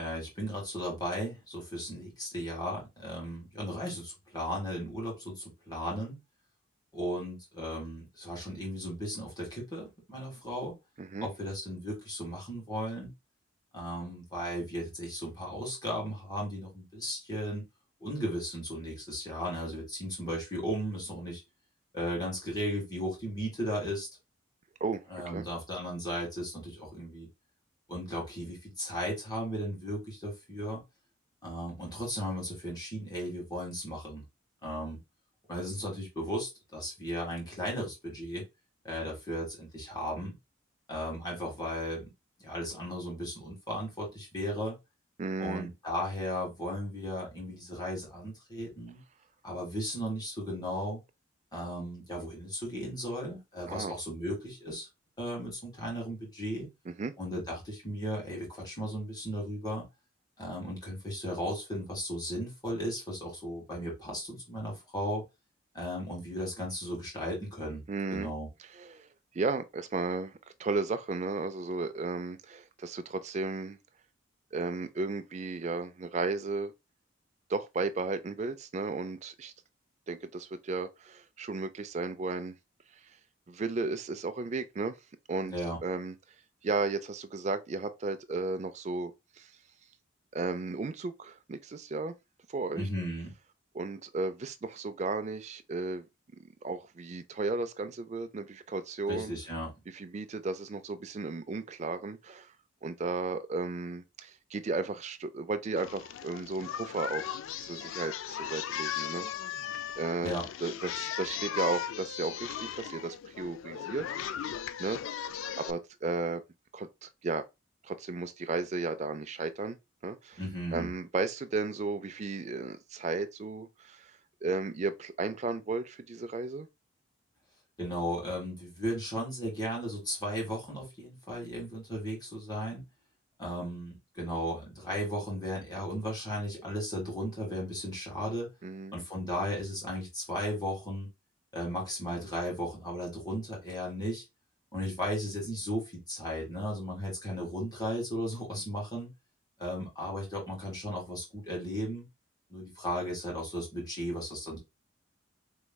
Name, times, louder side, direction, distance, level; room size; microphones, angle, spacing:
voice 1, 0.0-6.2 6.9-10.7 11.2-13.1 13.7-17.6 18.0-21.4 21.9-24.1 25.1-27.3 27.9-30.8 31.4-34.2 34.6-35.0 35.5-38.4 38.8-40.3 40.9-42.1 42.4-44.8 45.4-49.0 49.4-51.0 51.5-54.9 55.2-56.7 57.2-59.9 60.4-65.2 65.7-67.8 68.1-68.5 85.5-85.8 92.7-93.3 99.1-99.7 110.2-110.4 120.4-120.9 127.8-132.8 133.4-138.5 138.9-141.1 141.5-144.2 144.7-149.1 149.6-152.0 152.5-154.6, equal, 20° left, 1.6 m, -36 dB
voice 2, 11.0-11.3 24.8-25.4 45.2-45.7 53.7-53.9 56.9-57.1 67.9-68.3 68.6-69.1 69.3-73.8 74.5-76.7 77.5-79.5 80.1-82.5 83.5-85.0 85.3-85.5 85.8-86.2 86.6-89.5 90.3-92.1 92.5-92.8 93.7-96.1 96.6-99.3 99.9-102.5 102.8-109.5 110.0-110.3 110.6-114.1 114.8-116.4 116.7-117.4 117.8-119.8 120.0-120.4 120.7-126.7 138.6-139.0, right 3 dB, 35° right, 0.4 m, -34 dB
Singing, 105.8-115.7, left 9 dB, 75° left, 0.3 m, -37 dB
4.6 x 3.1 x 2.2 m
head